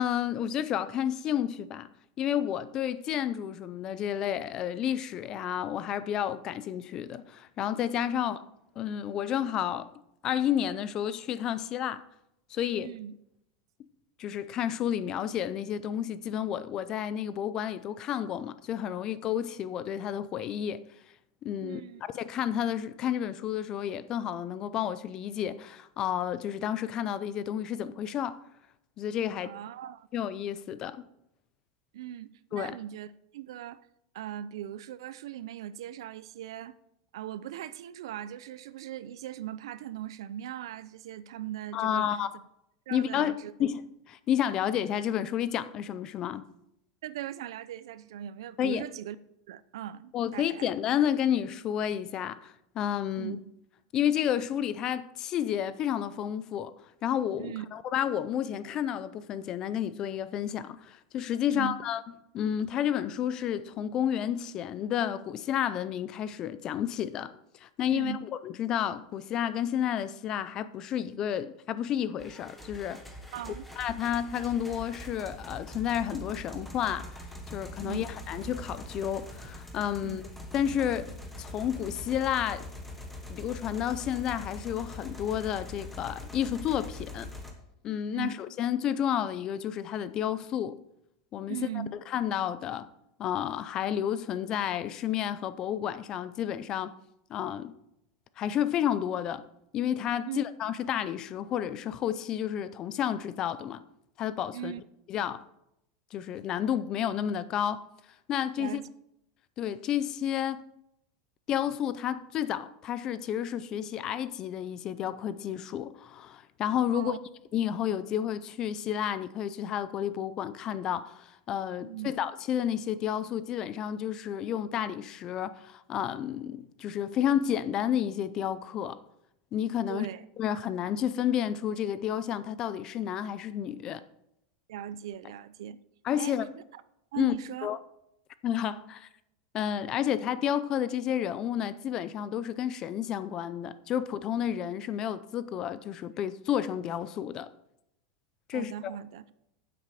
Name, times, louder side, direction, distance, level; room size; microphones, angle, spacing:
voice 1, 0.0-1.9 2.2-8.4 8.8-9.9 10.2-12.0 12.5-12.9 14.2-20.8 21.4-21.8 22.1-28.4 29.0-29.5 30.1-31.1 32.5-32.8 41.7-42.3 42.9-43.8 44.1-46.5 48.6-48.8 50.1-53.4 53.9-56.7 57.0-62.0 62.3-67.3 67.6-68.2 68.4-73.0 73.8-77.1 77.5-80.2 80.5-81.1 81.4-82.6 83.3-87.3 87.8-90.8 91.3-91.6 92.1-92.9 93.2-96.9 97.3-97.8 98.4-99.5 99.7-103.8 104.2-104.7 105.1-105.4 106.1-107.8 108.3-108.8 109.6-110.6 111.5-117.2 117.5-129.0 129.5-130.1 130.4-134.0 136.0-136.5 137.2-137.3 137.6-137.8 138.4-139.1 139.5-147.5 148.5-148.9, left 10 dB, 25° left, 0.4 m, -31 dB
voice 2, 12.8-13.1 21.6-22.0 29.4-30.1 31.9-33.8 34.1-36.7 37.1-42.1 42.9-43.5 47.0-49.2 49.5-50.7 53.2-53.4 57.4-57.7 61.5-61.7 67.9-68.2 73.3-73.7 77.8-78.1 80.0-80.2 88.1-88.4 91.5-91.9 100.2-100.4 104.5-104.8 108.6-108.9 116.9-117.2 121.8-122.1 129.9-130.2 134.7-135.8 136.2-136.4 136.7-136.8 137.1-137.7 148.5-149.2, right 11 dB, 75° right, 0.5 m, -39 dB
sound 1, 72.2-87.5, left 1 dB, 5° left, 1.0 m, -43 dB
10.0 x 7.6 x 4.9 m
supercardioid pair, 175°, 3 cm